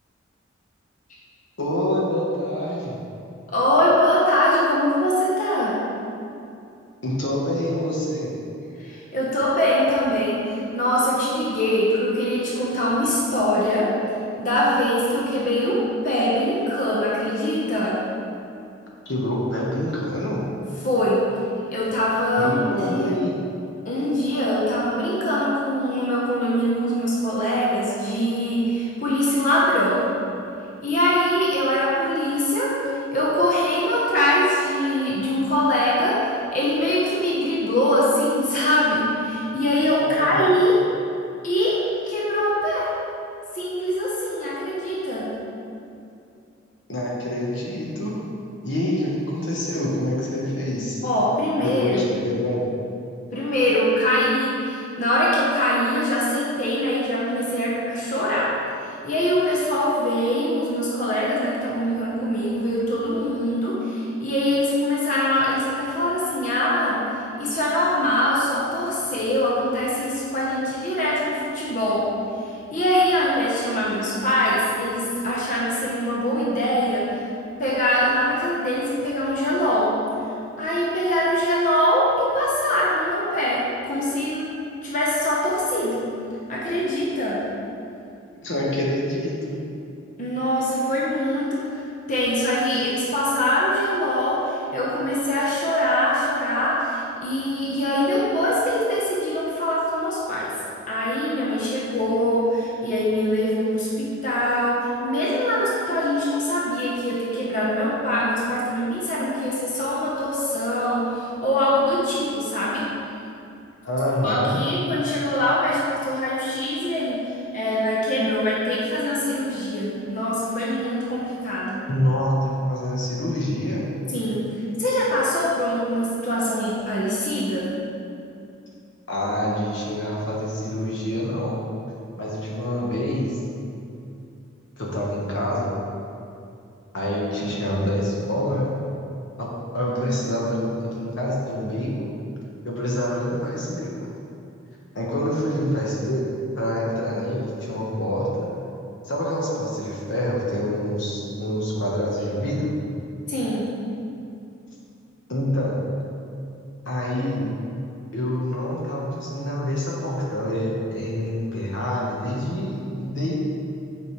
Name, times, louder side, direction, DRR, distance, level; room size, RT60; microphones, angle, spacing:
voice 1, 1.6-3.0 7.0-8.3 19.0-20.4 22.4-23.4 40.0-40.5 46.9-48.2 48.6-51.0 51.6-52.7 88.4-89.6 113.8-114.6 121.9-123.9 129.1-131.6 132.2-133.4 134.8-135.7 136.9-138.8 139.4-142.1 142.6-143.9 144.9-146.2 146.6-148.5 149.0-152.7 155.3-155.8 156.8-157.5 158.1-163.3, left 1 dB, 70° left, -4 dB, 1.2 m, -26 dB
voice 2, 3.5-5.8 8.8-13.9 14.4-18.0 20.8-21.2 21.7-22.5 22.8-23.1 23.8-30.1 30.8-32.7 33.1-40.8 41.4-41.8 42.0-42.9 43.5-45.3 51.0-52.0 53.3-58.5 59.0-67.0 67.4-72.1 72.7-77.3 77.6-79.9 80.6-84.5 84.8-86.0 86.5-87.4 90.2-91.8 92.1-100.5 100.9-112.8 114.2-117.2 117.5-121.8 124.1-124.5 124.8-127.7 137.4-137.6 140.0-140.3 153.3-153.7, left 1 dB, 40° left, -6 dB, 1.0 m, -23 dB
8.3 x 5.2 x 3.3 m, 2.6 s
head